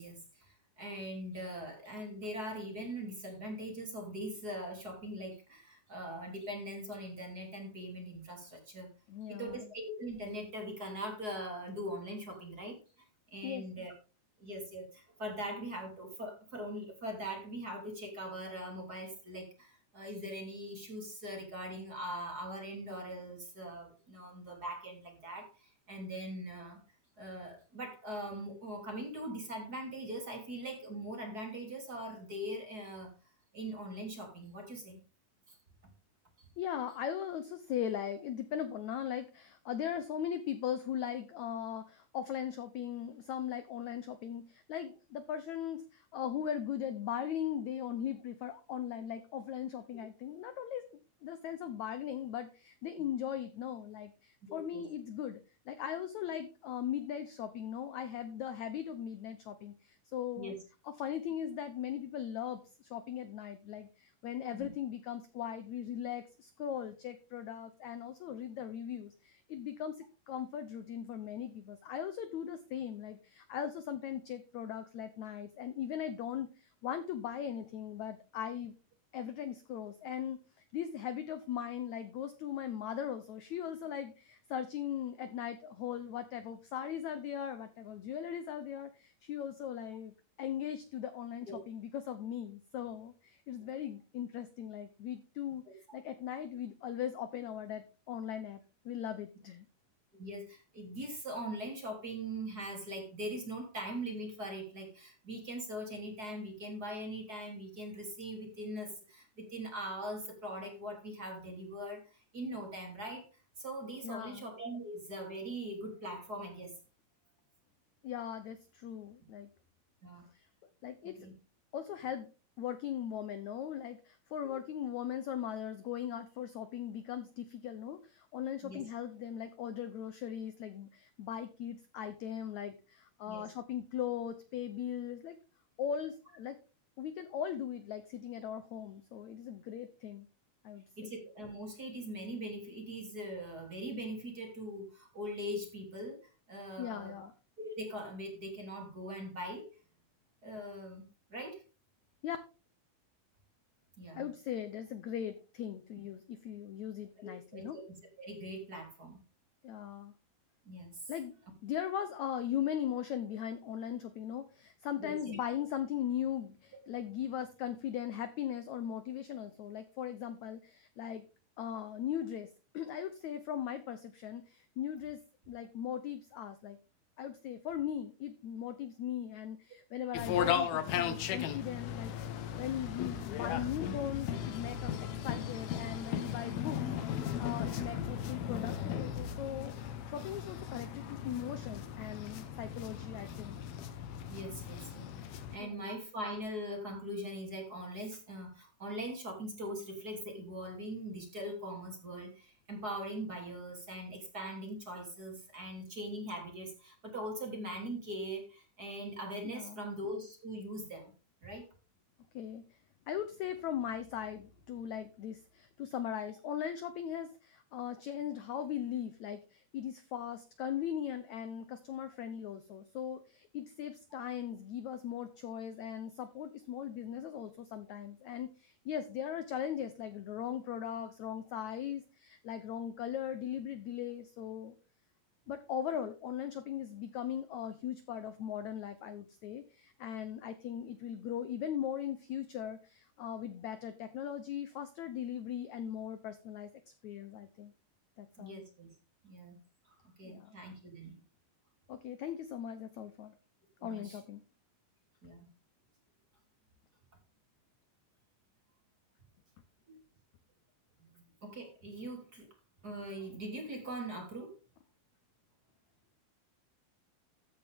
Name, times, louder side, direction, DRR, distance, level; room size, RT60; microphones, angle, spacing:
voice 1, 0.0-8.9 9.3-13.9 14.4-26.8 27.2-33.1 33.5-35.0 35.5-35.6 36.4-36.5 52.9-53.0 54.5-54.8 60.4-60.5 64.5-64.7 91.5-91.6 100.1-116.7 120.0-120.3 121.0-121.3 124.4-124.6 128.6-128.8 133.3-133.5 141.0-146.2 146.5-147.3 147.6-149.7 150.4-151.6 154.0-154.3 157.2-157.8 158.2-159.2 160.6-161.1 165.0-165.4 194.3-211.1 211.4-211.7 248.4-248.9 249.2-249.6 249.9-251.1 253.8-254.2 255.2-255.5 259.9-260.0 261.0-262.5 262.8-264.5, equal, 25° right, 2 dB, 3.3 m, -42 dB
voice 2, 9.1-9.7 13.4-13.9 36.6-50.8 51.2-55.4 55.7-60.5 60.8-78.7 79.1-80.4 80.7-99.7 114.0-114.5 118.0-119.5 120.3-120.5 120.8-121.2 121.7-122.3 122.6-135.4 135.8-136.6 137.0-140.3 140.6-141.1 146.8-147.3 152.2-152.4 154.2-157.8 159.6-160.1 161.1-171.2 171.6-172.5 172.7-175.2 175.5-176.8 177.2-186.8 187.4-189.7 190.1-193.6 195.6-195.9 209.4-209.9 212.3-212.8 213.1-234.8 235.5-246.7 247.0-247.7 248.2-248.7 250.2-250.6 251.9-253.3 253.8-254.4, left 10 dB, 70° left, 11 dB, 1.8 m, -39 dB
sound 1, 180.1-195.6, left 9 dB, 90° left, 3.0 m, -37 dB
14.0 x 9.3 x 3.6 m, 0.33 s
omnidirectional pair, 4.3 m